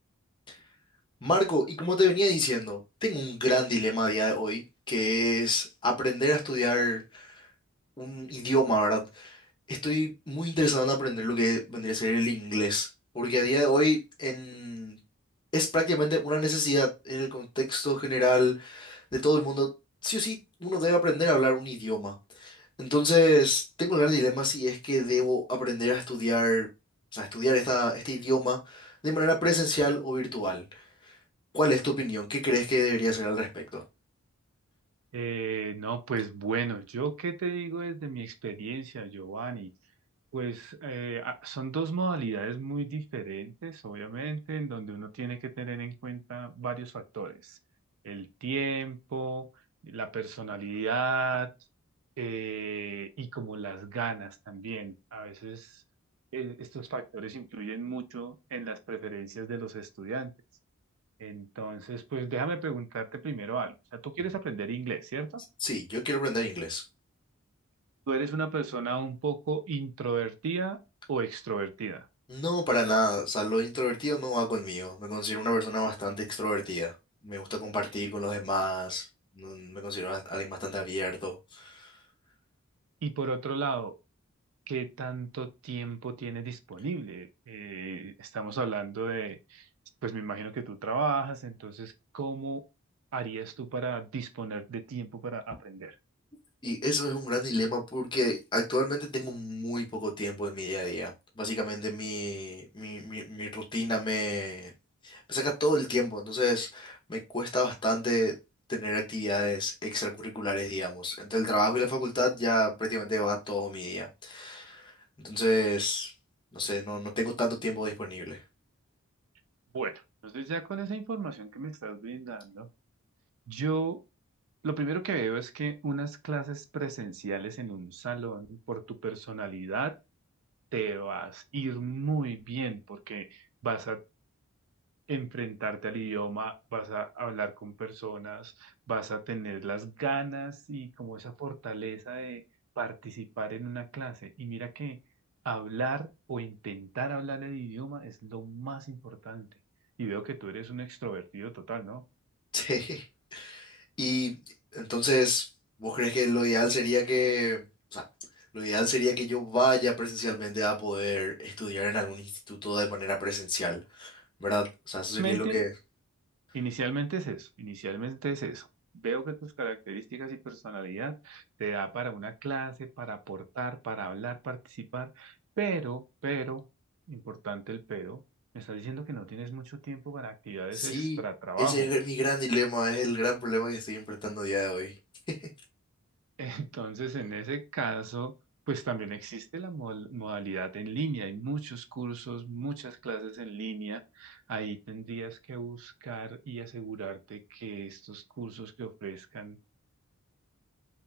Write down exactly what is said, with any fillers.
Marco, y como te venía diciendo, tengo un gran dilema a día de hoy, que es aprender a estudiar un idioma, ¿verdad? Estoy muy interesado en aprender lo que vendría a ser el inglés, porque a día de hoy en- es prácticamente una necesidad en el contexto general de todo el mundo. Sí o sí, uno debe aprender a hablar un idioma. Entonces, tengo el gran dilema si es que debo aprender a estudiar, o sea, estudiar esta, este idioma de manera presencial o virtual. ¿Cuál es tu opinión? ¿Qué crees que debería hacer al respecto? Eh, no, pues bueno, yo qué te digo desde mi experiencia, Giovanni. Pues eh, a- son dos modalidades muy diferentes, obviamente, en donde uno tiene que tener en cuenta varios factores. El tiempo, la personalidad eh, y como las ganas también. A veces eh, estos factores influyen mucho en las preferencias de los estudiantes. Entonces, pues déjame preguntarte primero algo. O sea, tú quieres aprender inglés, ¿cierto? Sí, yo quiero aprender inglés. ¿Tú eres una persona un poco introvertida o extrovertida? No, para nada. O sea, lo introvertido no va conmigo. Me considero una persona bastante extrovertida. Me gusta compartir con los demás. Mm, Me considero alguien bastante abierto. Y por otro lado, ¿qué tanto tiempo tienes disponible? Eh, estamos hablando de, pues me imagino que tú trabajas, entonces, ¿cómo harías tú para disponer de tiempo para aprender? Y eso es un gran dilema porque actualmente tengo muy poco tiempo en mi día a día. Básicamente mi, mi, mi, mi rutina me, me saca todo el tiempo. Entonces me cuesta bastante tener actividades extracurriculares, digamos. Entre el trabajo y la facultad ya prácticamente va todo mi día. Entonces, no sé, no, no tengo tanto tiempo disponible. Bueno, entonces ya con esa información que me estás brindando, yo lo primero que veo es que unas clases presenciales en un salón, por tu personalidad, te vas a ir muy bien porque vas a enfrentarte al idioma, vas a hablar con personas, vas a tener las ganas y como esa fortaleza de participar en una clase. Y mira que hablar o intentar hablar el idioma es lo más importante. Y veo que tú eres un extrovertido total, ¿no? Sí. Y entonces, ¿vos crees que lo ideal sería que, o sea, lo ideal sería que yo vaya presencialmente a poder estudiar en algún instituto de manera presencial, ¿verdad? O sea, eso sería lo Mente, que... inicialmente es eso, inicialmente es eso. Veo que tus características y personalidad te da para una clase, para aportar, para hablar, participar, pero, pero, importante el pero, me estás diciendo que no tienes mucho tiempo para actividades Sí, extra ese trabajo. es mi gran dilema, es el gran problema que estoy enfrentando a día de hoy. Entonces, en ese caso, pues también existe la mol- modalidad en línea. Hay muchos cursos, muchas clases en línea. Ahí tendrías que buscar y asegurarte que estos cursos que ofrezcan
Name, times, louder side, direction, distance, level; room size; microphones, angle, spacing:
voice 1, 1.2-7.5 8.0-9.4 9.7-12.9 13.1-15.0 15.5-19.7 20.0-26.7 27.1-31.2 31.5-33.8 65.6-66.8 72.3-76.9 77.2-79.1 79.4-81.9 96.6-104.7 105.0-108.3 108.7-114.9 115.2-116.1 116.5-118.4 152.5-153.0 153.3-154.4 154.7-155.5 155.8-157.6 157.9-158.0 158.5-165.7 180.7-181.2 181.6-184.9 185.3-185.5, left 1 dB, 20° left, 0.6 m, -28 dB
voice 2, 35.1-39.7 40.3-47.6 48.0-49.5 49.8-51.5 52.2-55.8 56.3-60.3 61.2-65.4 68.1-70.8 71.1-72.1 83.0-83.9 84.7-89.7 90.0-92.6 93.1-96.0 119.7-122.7 123.5-124.0 124.6-130.0 130.7-134.0 135.1-142.4 142.8-145.0 145.4-149.5 150.0-152.0 165.2-165.6 166.5-168.7 168.9-176.6 177.1-178.2 178.5-181.9 186.4-188.3 188.7-199.6, right 5 dB, 75° right, 0.4 m, -35 dB
2.9 x 2.2 x 2.4 m
head